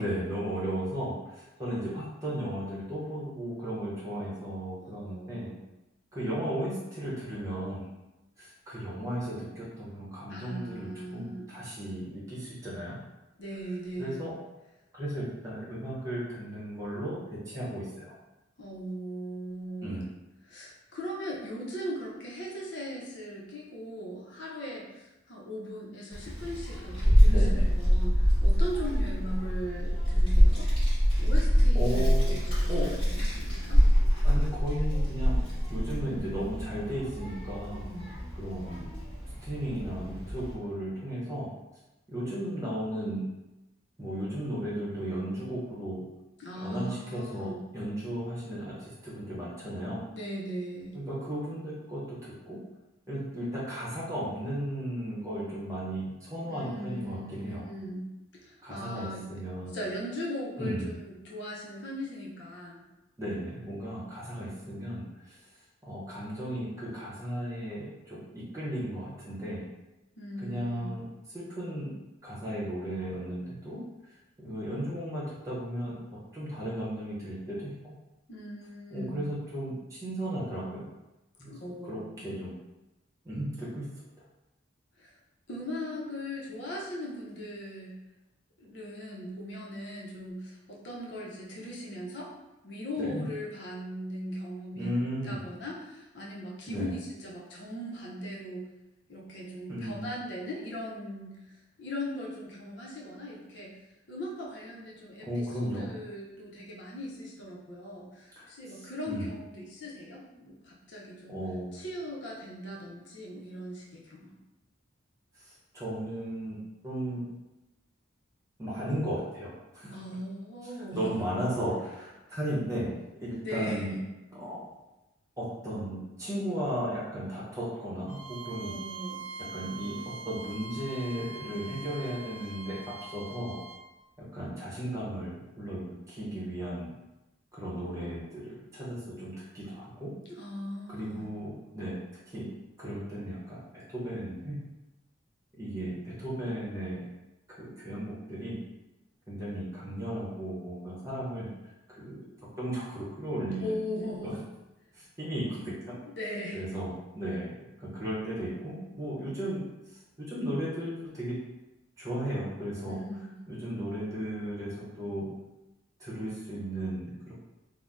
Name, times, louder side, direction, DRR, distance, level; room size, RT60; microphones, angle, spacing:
voice 1, 0.0-5.5 6.1-7.8 8.4-11.3 11.5-13.0 14.0-14.3 14.9-17.2 17.5-18.1 19.8-20.0 27.3-27.7 31.7-32.3 32.7-32.9 34.2-35.4 35.7-37.8 38.4-38.9 39.4-41.5 42.1-43.2 44.0-46.0 46.6-50.0 50.9-52.6 53.1-57.6 58.6-59.8 60.6-60.9 63.2-65.4 65.8-69.6 70.4-71.0 71.3-71.9 72.2-73.8 74.4-77.9 78.9-80.8 81.4-81.5 81.9-82.5 83.2-83.9 93.0-93.2 94.7-95.4 96.7-96.9 99.7-100.1 105.3-105.9 108.4-108.5 109.1-109.2 111.3-111.8 115.4-116.6 116.8-117.2 118.6-120.0 120.9-124.0 124.3-124.6 125.4-128.8 129.5-130.0 130.3-133.6 134.2-136.9 137.5-140.1 140.9-142.0 142.3-142.5 142.8-144.6 145.6-147.0 147.6-148.6 149.3-151.5 151.9-152.2 152.6-153.8 154.2-154.3 154.9-155.9 156.5-157.5 157.8-159.6 160.2-161.3 162.0-163.0 163.5-165.3 166.0-167.3, right 1 dB, 15° right, -7 dB, 0.9 m, -35 dB
voice 2, 4.8-5.6 10.3-11.5 13.4-14.3 18.6-20.0 20.4-30.7 31.2-33.8 37.8-38.2 46.4-47.6 50.1-51.0 56.4-58.1 58.3-59.2 59.7-62.8 70.2-71.0 78.3-79.2 81.5-82.3 85.0-85.1 85.5-88.0 88.6-92.3 92.6-94.9 95.2-98.7 99.1-103.7 104.1-111.5 111.7-114.4 119.9-121.3 123.4-124.1 128.6-129.3 140.3-141.3 153.6-154.5 156.1-156.6 162.8-163.4, equal, 60° left, -4 dB, 0.7 m, -39 dB
Child speech kid speaking, 26.1-40.5, equal, 25° left, 1.0 m, -25 dB
Bowed string instrument, 128.1-133.8, right 3 dB, 85° right, 0.5 m, -43 dB
2.7 x 2.1 x 3.5 m, 0.99 s
head